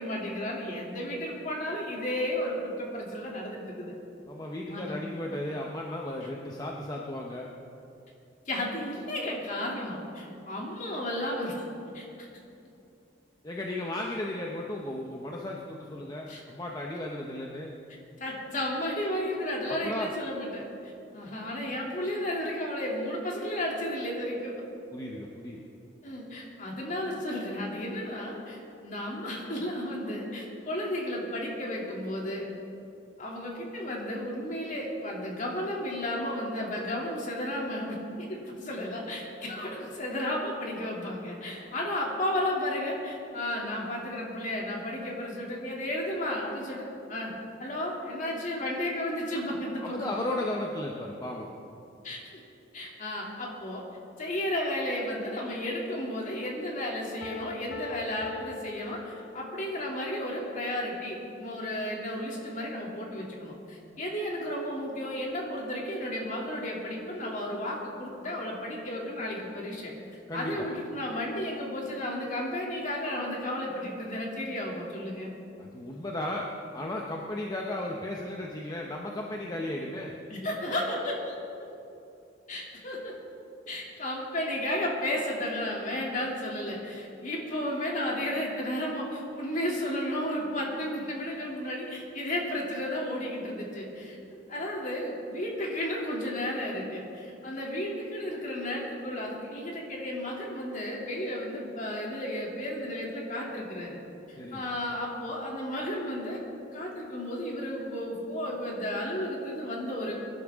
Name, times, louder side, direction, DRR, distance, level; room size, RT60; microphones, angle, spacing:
voice 1, 0.0-3.9 4.7-5.1 8.5-11.6 11.9-12.3 16.3-16.4 18.2-24.5 26.0-32.5 33.2-47.3 47.6-50.1 52.0-52.2 52.7-53.8 54.2-69.9 70.3-75.3 80.3-81.3 82.5-83.2 83.7-104.0 104.3-106.4 106.7-110.1, left 1 dB, 45° left, -2 dB, 2.7 m, -33 dB
voice 2, 4.3-7.5 13.4-17.7 19.8-20.1 24.9-25.7 49.8-51.5 70.3-70.7 75.6-76.5 76.7-80.1 104.3-104.8, left 1 dB, 20° left, -1 dB, 0.9 m, -35 dB
Piano, 57.2-59.8, left 5 dB, 80° left, 1.0 m, -42 dB
22.5 x 12.0 x 3.6 m, 2.7 s
head